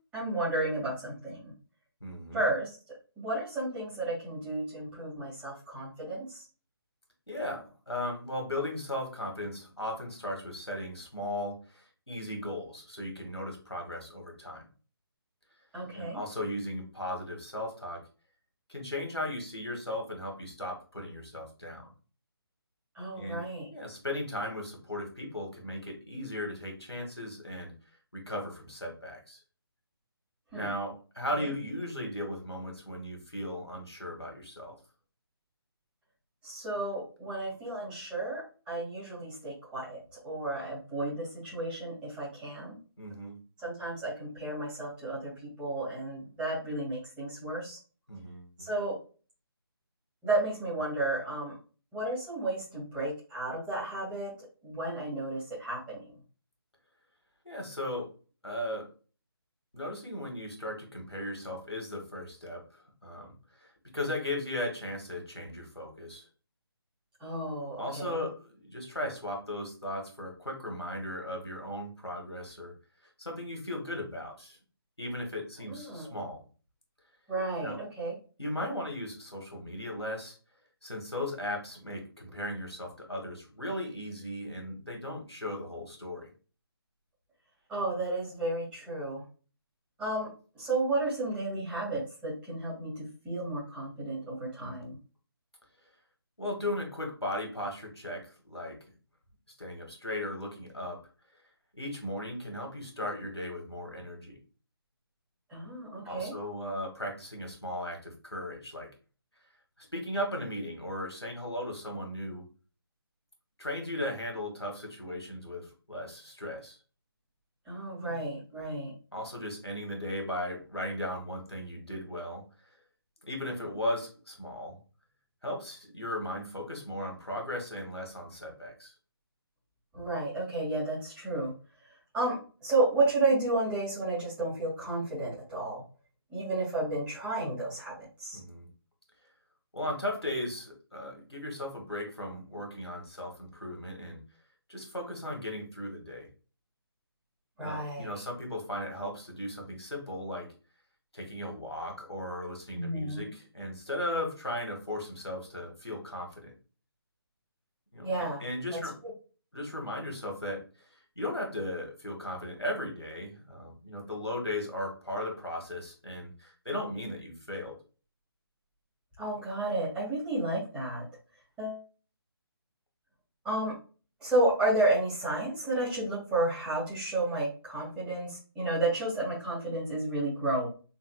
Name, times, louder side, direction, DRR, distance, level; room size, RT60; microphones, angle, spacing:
voice 1, 0.1-1.5 2.3-2.7 3.2-6.4 15.7-16.2 22.9-23.7 30.5-30.7 31.3-31.5 36.4-38.4 38.7-42.8 43.6-45.3 45.6-47.8 48.6-48.9 50.2-51.5 51.9-54.3 54.6-56.0 67.2-68.3 75.7-76.1 77.3-78.1 87.7-89.2 90.0-90.3 90.5-92.9 93.2-94.9 105.5-106.3 117.7-118.9 129.9-131.5 132.1-135.8 136.3-137.9 138.2-138.4 147.6-148.1 152.7-153.3 158.0-158.4 169.2-171.1 171.6-171.8 173.4-173.7 174.2-180.7, right 2 dB, 10° right, -8 dB, 2.2 m, -32 dB
voice 2, 2.0-2.4 7.3-14.6 15.9-18.0 18.7-21.9 23.2-27.7 28.1-29.4 30.5-34.8 43.0-43.4 48.1-48.7 57.5-58.1 58.4-58.9 59.7-63.3 63.6-66.3 67.8-72.7 73.2-74.6 75.0-76.4 77.6-77.8 78.4-80.4 80.8-86.3 94.6-94.9 96.4-98.8 99.6-101.0 101.8-104.4 106.0-108.9 109.8-112.4 113.6-116.8 118.0-118.2 119.1-122.4 123.2-124.8 125.4-128.9 138.3-138.7 139.7-144.2 144.7-146.3 147.6-150.5 151.1-156.5 157.9-158.1 158.4-159.0 159.5-160.9 161.2-167.8, left 1 dB, 85° left, 1 dB, 2.1 m, -37 dB
4.8 x 4.0 x 2.4 m, 0.36 s
figure-of-eight pair, 150°, 13 cm